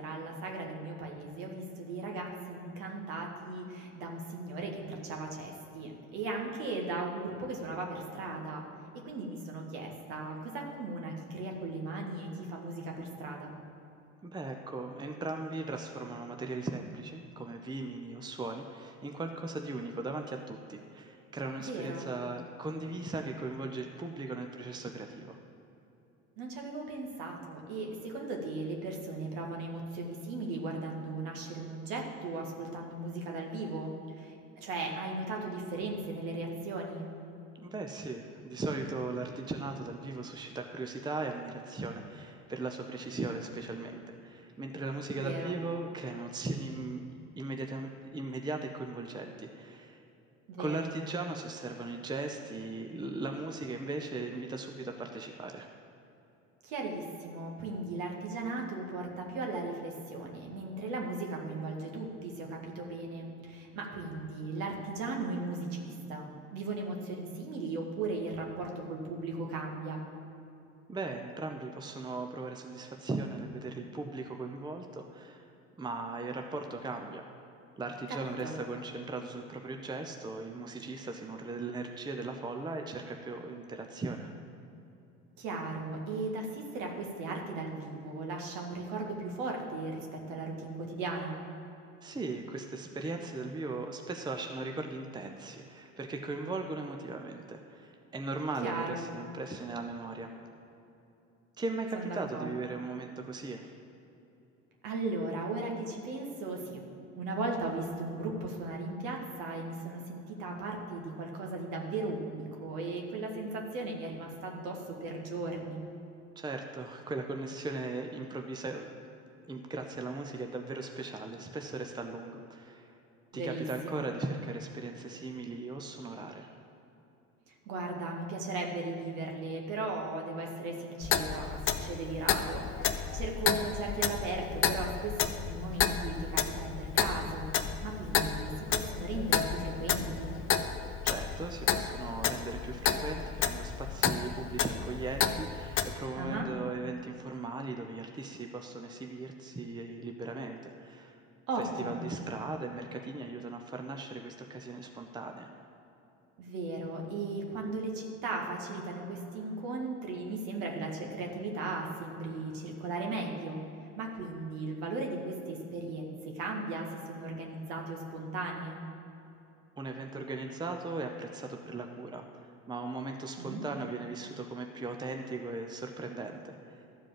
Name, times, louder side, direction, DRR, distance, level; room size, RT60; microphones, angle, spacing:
voice 1, 0.0-8.6 9.0-13.5 21.7-22.1 26.4-37.0 45.2-45.5 50.5-50.9 56.6-70.0 78.1-78.5 85.4-91.4 98.6-99.0 101.9-102.5 104.8-106.8 107.2-115.8 123.3-124.0 127.5-137.5 137.8-140.3 146.1-146.5 151.5-152.0 156.4-163.6 164.0-168.8 173.4-173.6, right 3 dB, 60° right, 1 dB, 1.9 m, -37 dB
voice 2, 14.2-25.4 37.6-47.0 47.4-50.0 50.6-55.7 70.9-75.5 75.8-77.2 77.8-84.3 92.0-100.3 101.6-103.7 116.4-118.9 119.5-122.9 123.3-126.5 141.0-151.2 151.6-155.5 169.8-176.9, right 3 dB, 10° right, 4 dB, 0.8 m, -38 dB
Clock, 131.0-145.9, left 7 dB, 35° left, 0.7 m, -31 dB
13.0 x 5.0 x 7.6 m, 2.8 s
figure-of-eight pair, 65°, 38 cm